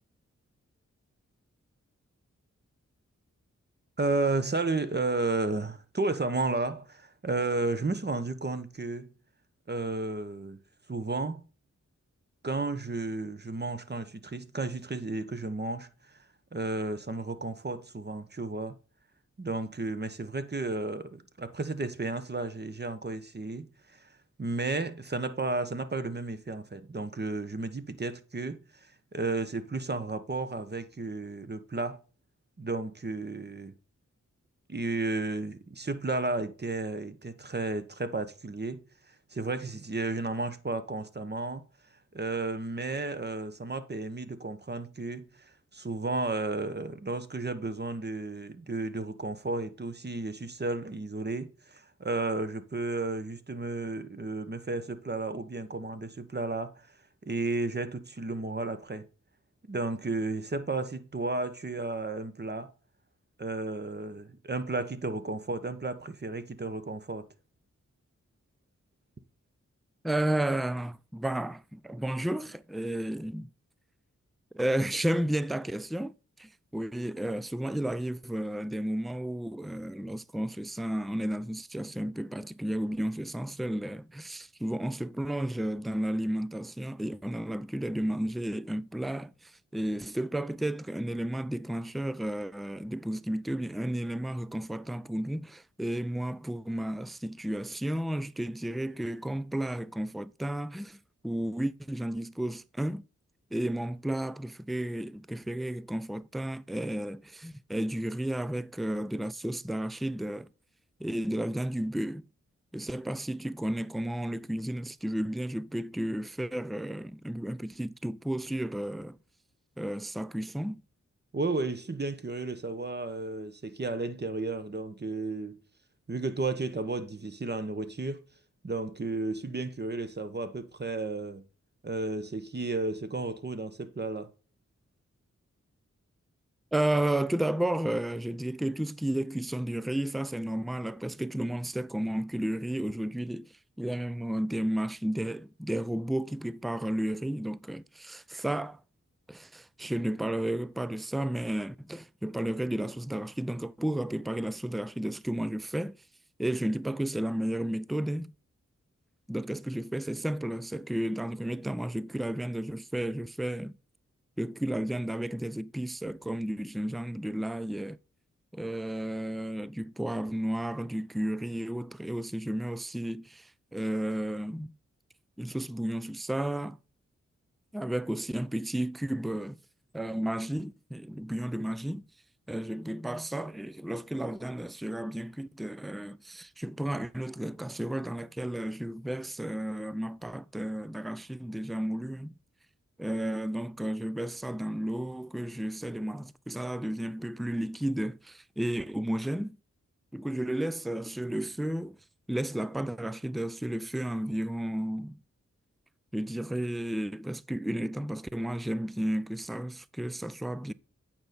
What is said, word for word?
Euh, salut, euh, tout récemment là, euh, je me suis rendu compte que euh, souvent, quand je, je mange, quand je suis triste, quand je suis triste et que je mange, euh, ça me réconforte souvent, tu vois. Donc, euh, mais c'est vrai que euh, après cette expérience-là, j'ai, j'ai encore essayé, mais ça n'a pas, ça n'a pas eu le même effet en fait. Donc, euh, je me dis peut-être que euh, c'est plus en rapport avec euh, le plat. Donc, euh, Et euh, ce plat-là était, était très, très particulier. C'est vrai que si- euh, je n'en mange pas constamment, euh, mais euh, ça m'a permis de comprendre que souvent, euh, lorsque j'ai besoin de, de, de réconfort et tout, si je suis seul, isolé, euh, je peux euh, juste me, euh, me faire ce plat-là ou bien commander ce plat-là et j'ai tout de suite le moral après. Donc, euh, je sais pas si toi, tu as un plat euh, un plat qui te réconforte, un plat préféré qui te réconforte. Euh, bah, bonjour. Euh, euh, j'aime bien ta question. Oui, euh, souvent il arrive euh, des moments où euh, lorsqu'on se sent, on est dans une situation un peu particulière ou bien on se sent seul, euh, souvent on se plonge dans l'alimentation et on a l'habitude de manger un plat. Et ce plat peut être un élément déclencheur euh, de positivité ou bien un élément réconfortant pour nous. Et moi, pour ma situation, je te dirais que comme plat réconfortant, oui, j'en dispose un. Et mon plat préféré, préféré réconfortant est, est du riz avec euh, de la sauce d'arachide euh, et de la viande du bœuf. Je ne sais pas si tu connais comment on le cuisine. Si tu veux bien, je peux te faire euh, un, un petit topo sur euh, euh, sa cuisson. Oui, oui, je suis bien curieux de savoir euh, ce qu'il y a à l'intérieur. Donc, euh, vu que toi, tu es d'abord difficile en nourriture, donc euh, je suis bien curieux de savoir à peu près euh, euh, ce qui, euh, ce qu'on retrouve dans ces plats-là. Euh, tout d'abord, euh, je dirais que tout ce qui est cuisson du riz, ça c'est normal. Presque tout le monde sait comment on cuit le riz. Aujourd'hui, il y a même euh, des machines, des, des robots qui préparent le riz. Donc, euh, ça, je ne parlerai pas de ça, mais je parlerai de la sauce d'arachide. Donc, pour préparer la sauce d'arachide, ce que moi je fais, et je ne dis pas que c'est la meilleure méthode, hein. Donc, ce que je fais, c'est simple. C'est que dans le premier temps, moi, je cuis la viande, je fais, je fais, je cuis la viande avec des épices euh, comme du gingembre, de l'ail. euh, euh, du poivre noir, du curry et autres. Et aussi, je mets aussi euh, une sauce bouillon sur ça, avec aussi un petit cube euh, magie, le bouillon de magie. Euh, je prépare ça et lorsque la viande sera bien cuite, euh, je prends une autre casserole dans laquelle je verse euh, ma pâte euh, d'arachide déjà moulue, hein. Euh, donc, euh, je verse ça dans l'eau que j'essaie de masser pour que ça devienne un peu plus liquide et homogène. Du coup, je le laisse euh, sur le feu, laisse la pâte d'arachide sur le feu environ, je dirais, presque une heure de temps parce que moi, j'aime bien que ça, que ça soit bien.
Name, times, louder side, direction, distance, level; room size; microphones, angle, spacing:
voice 1, 4.0-9.1 9.7-10.6 10.9-11.4 12.4-16.2 16.5-18.7 19.4-24.1 24.4-32.0 32.6-33.7 34.7-41.6 42.1-56.9 57.2-59.0 59.7-62.7 63.4-67.2 121.3-125.5 126.1-128.2 128.6-131.4 131.8-134.3, right 3 dB, 35° right, 1.1 m, -33 dB
voice 2, 70.0-73.5 74.5-101.0 101.2-103.0 103.5-110.5 111.0-112.2 112.7-119.2 119.8-120.8 136.7-148.8 149.3-156.0 156.4-158.3 159.3-163.7 164.4-168.0 168.5-174.7 175.4-176.8 177.7-179.6 179.9-182.1 182.5-192.3 193.0-199.6 200.1-202.0 202.3-205.2 206.1-210.7, right 1 dB, ahead, 0.4 m, -32 dB
8.8 x 5.3 x 4.2 m
cardioid pair, 55°, 29 cm